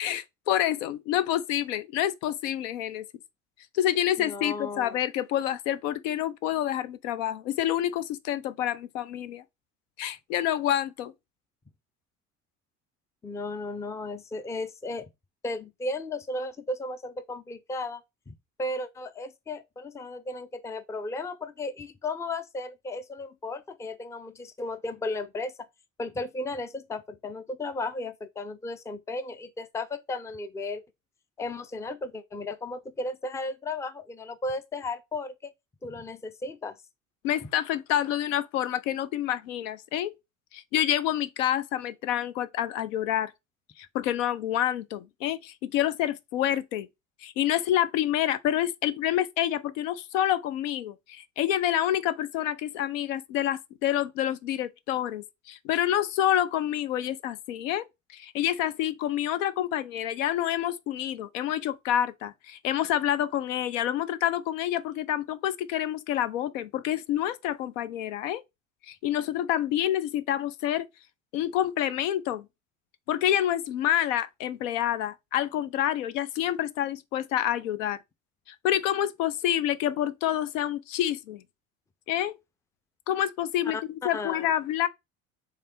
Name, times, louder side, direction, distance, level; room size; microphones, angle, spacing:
voice 1, 0.0-3.0 3.7-9.4 10.0-11.1 37.2-40.1 40.5-43.3 43.8-46.9 47.2-57.8 58.1-68.4 68.9-70.9 71.3-72.5 73.1-78.0 78.5-81.4 82.1-82.3 83.1-83.8 84.0-84.9, left 11 dB, 65° left, 0.6 m, -28 dB
voice 2, 4.2-5.0 13.2-15.1 15.4-25.5 26.0-30.8 31.4-35.5 35.8-36.7 83.6-84.5, left 2 dB, 5° left, 0.4 m, -35 dB
3.4 x 3.3 x 4.3 m
figure-of-eight pair, 60°, 41 cm